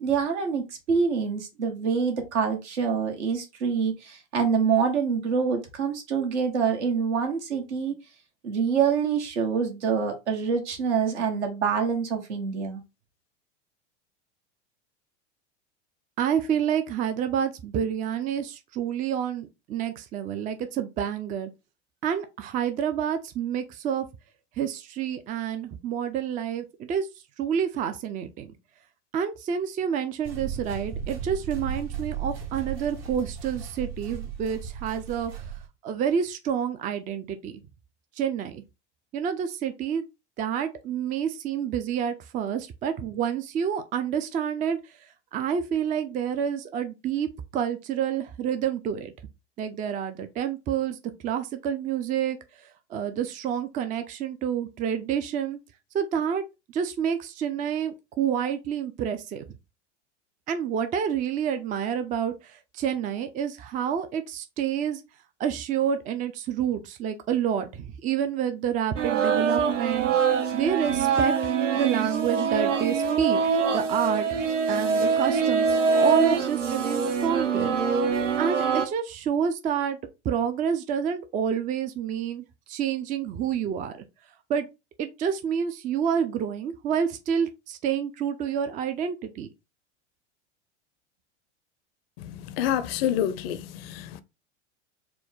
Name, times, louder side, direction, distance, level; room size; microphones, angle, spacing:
voice 1, 0.0-7.9 8.4-12.8, right 6 dB, 70° right, 1.4 m, -26 dB
voice 2, 16.2-21.5 22.0-24.0 24.6-27.1 27.4-28.5 29.1-35.4 35.8-37.6 38.2-38.6 39.1-40.0 40.4-49.1 49.6-55.6 55.9-56.4 56.7-59.5 60.5-65.0 65.4-73.4 73.7-74.4 74.7-77.8 78.4-80.0 80.2-84.0 84.5-84.7 85.0-89.5, right 8 dB, 25° right, 0.4 m, -28 dB
sound 1, 30.2-35.6, right 7 dB, 55° right, 1.2 m, -35 dB
sound 2, 69.0-78.9, right 6 dB, 90° right, 0.6 m, -24 dB
voice 3, 92.2-94.2, left 10 dB, 55° left, 0.6 m, -28 dB
4.5 x 2.1 x 3.7 m
hypercardioid pair, 90°, 36 cm